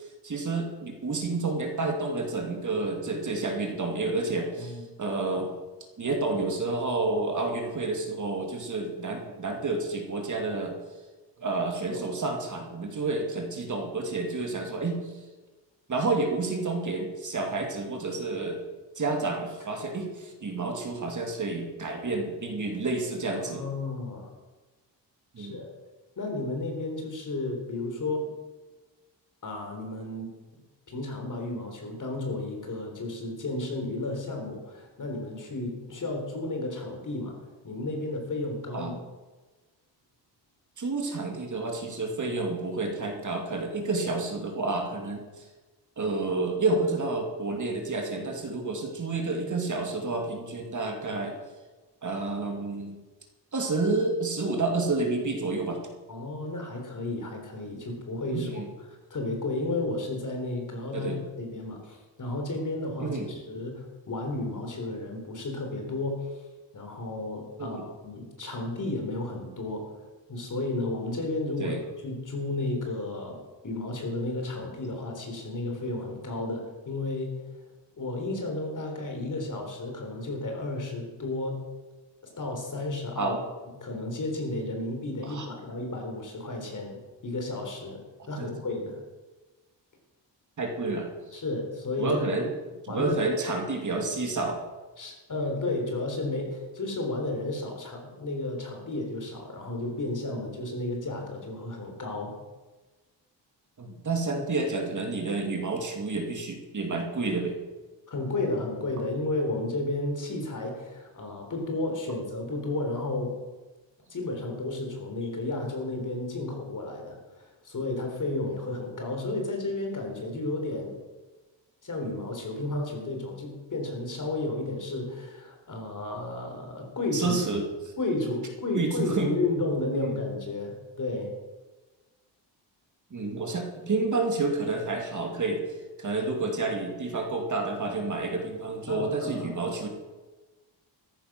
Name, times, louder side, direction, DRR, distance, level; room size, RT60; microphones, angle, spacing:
voice 1, 0.0-5.5 6.0-10.8 11.4-15.1 15.9-18.6 19.0-23.6 25.3-25.6 38.7-38.9 40.8-45.4 46.0-51.4 52.0-53.0 53.5-55.8 58.3-58.7 60.9-61.2 63.0-63.3 67.6-67.9 71.6-71.8 83.2-83.4 85.2-85.5 88.4-88.5 90.6-91.1 92.0-92.5 92.8-94.6 103.8-107.6 127.1-127.9 128.7-129.3 129.8-130.2 133.1-135.6 136.0-139.9, right 3 dB, 40° right, 2 dB, 2.5 m, -30 dB
voice 2, 23.3-24.3 25.4-25.7 26.2-28.3 29.4-30.6 30.9-37.3 37.6-39.0 56.1-58.5 58.8-66.3 66.7-69.9 70.3-71.8 72.0-77.4 77.9-81.6 82.2-83.4 83.7-89.0 91.3-92.2 92.9-93.2 95.0-102.4 108.1-113.4 114.1-121.0 121.8-127.4 128.0-131.3 138.9-139.6, left 2 dB, 45° left, 3 dB, 3.7 m, -32 dB
14.0 x 10.5 x 6.1 m, 1.2 s
cardioid pair, 110°, 44 cm